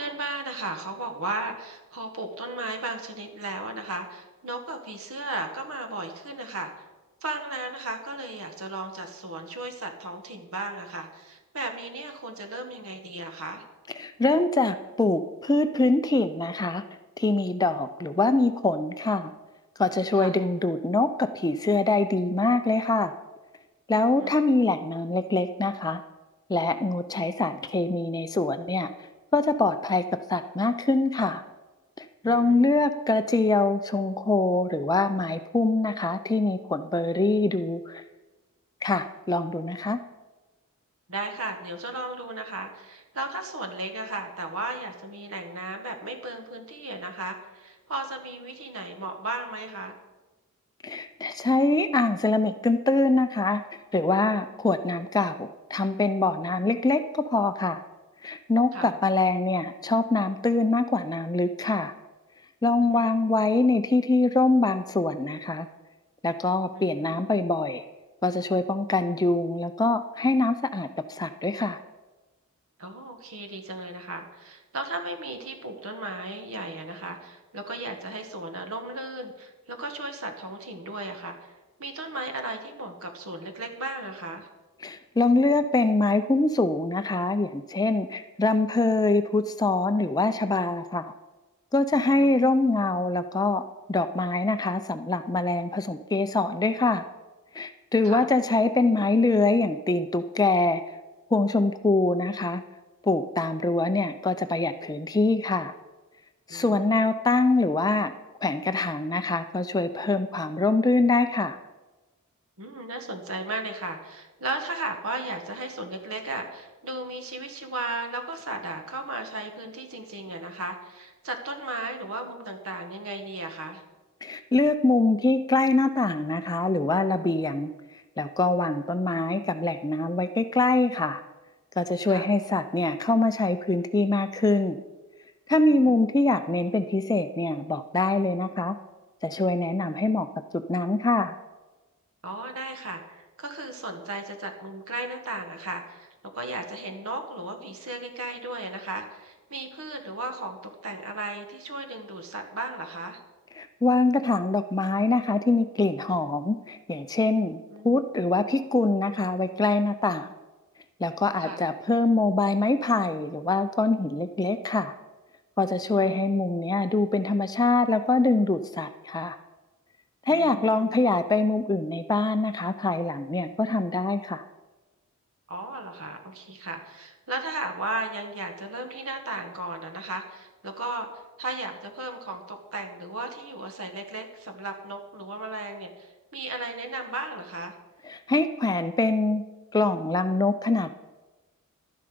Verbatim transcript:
พื่อนบ้านนะคะเขาบอกว่าพอปลูกต้นไม้บางชนิดแล้วอะนะคะนกกับผีเสื้อก็มาบ่อยขึ้นนะคะฟังแล้วนะคะก็เลยอยากจะลองจัดสวนช่วยสัตว์ท้องถิ่นบ้างอะค่ะแบบนี้เนี่ยควรจะเริ่มยังไงดีล่ะคะเริ่มจากปลูกพืชพื้นถิ่นนะคะที่มีดอกหรือว่ามีผลค่ะก็จะช่วยดึงค่ะดูดนกกับผีเสื้อได้ดีมากเลยค่ะแล้วอืถ้ามีมแหล่งน้ำเล็กๆนะคะและงดใช้สารเคมีในสวนเนี่ยก็จะปลอดภัยกับสัตว์มากขึ้นค่ะลองเลือกกระเจียวชงโคหรือว่าไม้พุ่มนะคะที่มีผลเบอร์รี่ดูค่ะลองดูนะคะ ได้ค่ะเดี๋ยวจะลองดูนะคะแล้วถ้าสวนเล็กอะค่ะแต่ว่าอยากจะมีแหล่งน้ำแบบไม่เปลืองพื้นที่อะนะคะพอจะมีวิธีไหนเหมาะบ้างไหมคะใช้อ่างเซรามิกตื้นๆนะคะหรือว่าขวดน้ำเก่าทำเป็นบ่อน้ำเล็กๆก็พอค่ะนกกับแมค่ะ ลงเนี่ยชอบน้ำตื้นมากกว่าน้ำลึกค่ะลองวางไว้ในที่ที่ร่มบางส่วนนะคะแล้วก็เปลี่ยนน้ำบ่อยๆก็จะช่วยป้องกันยุงแล้วก็ให้น้ำสะอาดกับสัตว์ด้วยค่ะ อ๋อโอเคดีจังเลยนะคะแล้วถ้าไม่มีที่ปลูกต้นไม้ใหญ่อะนะคะแล้วก็อยากจะให้สวนอะร่มรื่นแล้วก็ช่วยสัตว์ท้องถิ่นด้วยอะค่ะมีต้นไม้อะไรที่เหมาะกับสวนเล็กๆบ้างอะคะลองเลือกเป็นไม้พุ่มสูงนะคะอย่างเช่นรำเพยพุทธซ้อนหรือว่าชบาค่ะก็จะให้ร่มเงาแล้วก็ดอกไม้นะคะสำหรับแมลงผสมเกสรด้วยค่ะหรือว่าจะค่ะใช้เป็นไม้เลื้อยอย่างตีนตุ๊กแกพวงชมพูนะคะปลูกตามรั้วเนี่ยก็จะประหยัดพื้นที่ค่ะอืส่วนแนวมตั้งหรือว่าแขวนกระถางนะคะก็ช่วยเพิ่มความร่มรื่นได้ค่ะ อืมน่าสนใจมากเลยค่ะแล้วถ้าหากว่าอยากจะให้สวนเล็กๆอะดูมีชีวิตชีวาแล้วก็สัตว์อะเข้ามาใช้พื้นที่จริงๆอะนะคะจัดต้นไม้หรือว่ามุมต่างๆยังไงดีอะคะเลือกมุมที่ใกล้หน้าต่างนะคะหรือว่าระเบียงแล้วก็วางต้นไม้กับแหล่งน้ำไว้ใกล้ๆค่ะก็จะช่วยให้ค่ะ สัตว์เนี่ยเข้ามาใช้พื้นที่มากขึ้นถ้ามีมุมที่อยากเน้นเป็นพิเศษเนี่ยบอกได้เลยนะคะจะช่วยแนะนำให้เหมาะกับจุดนั้นค่ะ อ๋อได้ค่ะก็คือสนใจจะจัดมุมใกล้หน้าต่างอะค่ะแล้วก็อยากจะเห็นนกหรือว่าผีเสื้อใกล้ๆด้วยอะนะคะมีพืชหรือว่าของตกแต่งอะไรที่ช่วยดึงดูดสัตว์บ้างเหรอคะวางกระถางดอกไม้นะคะที่มีกลิ่นหอมอย่างเช่นพุทธหรือว่าพิกุลนะคะไว้ใกล้หน้าต่างแล้วก็อาจจะค่ะเพิ่มโมบายไม้ไผ่หรือว่าก้อนหินเล็กๆค่ะก็จะช่วยให้มุมเนี้ยดูเป็นธรรมชาติแล้วก็ดึงดูดสัตว์ค่ะถ้าอือยากลองขมยายไปมุมอื่นในบ้านนะคะภายหลังเนี่ยก็ทำได้ค่ะ อ๋อเหรอคะโอเคค่ะแล้วถ้าหากว่ายังอยากจะเริ่มที่หน้าต่างก่อนอะนะคะแล้วก็ถ้าอยากจะเพิ่มของตกแต่งหรือว่าที่อยู่อาศัยเล็กๆสำหรับนกหรือว่าแมลงเนี่ยมีอะไรแนะนำบ้างเหรอคะให้แขวนเป็นกล่องรังนกขนาด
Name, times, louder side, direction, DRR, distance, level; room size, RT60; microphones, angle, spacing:
voice 1, 0.0-6.8 7.2-13.6 20.1-20.4 24.0-24.4 32.3-32.6 41.1-50.0 58.7-58.9 62.8-63.1 66.7-67.2 72.8-81.5 81.8-84.5 92.0-92.4 98.0-98.3 106.5-107.0 112.6-123.8 132.1-132.3 135.7-136.0 142.2-153.2 157.7-158.0 161.4-161.7 165.9-166.2 170.3-170.9 175.5-187.7, right 2 dB, 70° right, 5 dB, 1.6 m, -35 dB
voice 2, 14.0-16.8 17.2-19.3 19.8-23.1 23.9-26.0 26.5-28.9 29.3-30.0 30.3-31.4 32.0-38.0 38.8-40.0 50.8-57.8 58.2-61.9 62.6-65.7 66.2-67.8 68.2-71.8 84.8-91.1 91.7-93.6 93.9-97.1 97.5-100.8 101.3-102.6 103.0-105.7 106.5-108.1 108.4-111.6 124.2-127.7 128.2-131.2 131.8-134.8 135.5-138.7 139.2-140.3 140.5-141.3 153.6-157.6 157.8-160.3 161.0-164.9 165.6-169.4 170.3-174.4 188.1-189.4 189.7-190.9, left 2 dB, 15° left, 10 dB, 0.4 m, -24 dB
12.0 x 10.5 x 5.1 m, 1.2 s
head